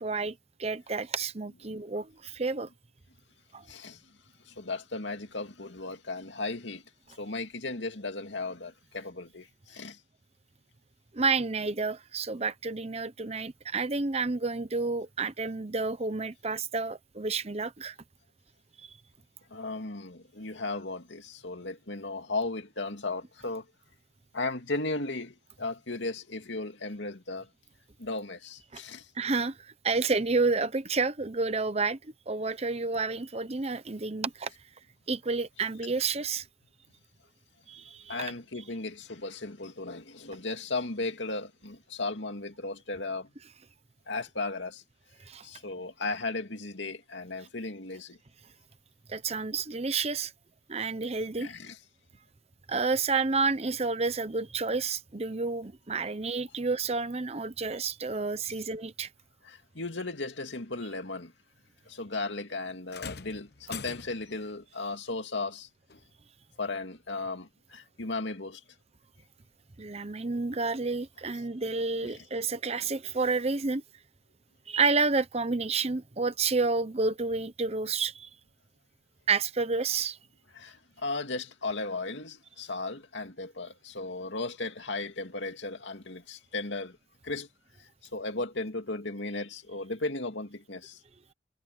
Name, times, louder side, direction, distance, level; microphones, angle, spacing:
voice 1, 0.0-2.7 3.5-3.6 11.1-17.9 29.2-34.5 35.1-36.4 37.7-38.3 45.3-45.4 49.1-50.3 50.7-51.5 52.7-59.1 69.8-73.8 74.7-78.3 79.3-80.2, right 4 dB, 35° right, 0.8 m, -30 dB
voice 2, 3.7-4.0 4.4-6.8 7.2-10.0 19.5-23.7 24.3-27.5 28.0-29.1 38.1-43.3 44.1-44.8 45.4-48.2 51.4-51.8 59.4-61.3 61.9-65.7 66.6-68.6 72.0-72.1 80.5-87.0 87.2-87.5 87.8-91.0, left 3 dB, 80° left, 2.4 m, -36 dB
sound 1, 62.9-64.4 65.9-66.1 66.9-67.0, left 5 dB, 60° left, 1.1 m, -42 dB
head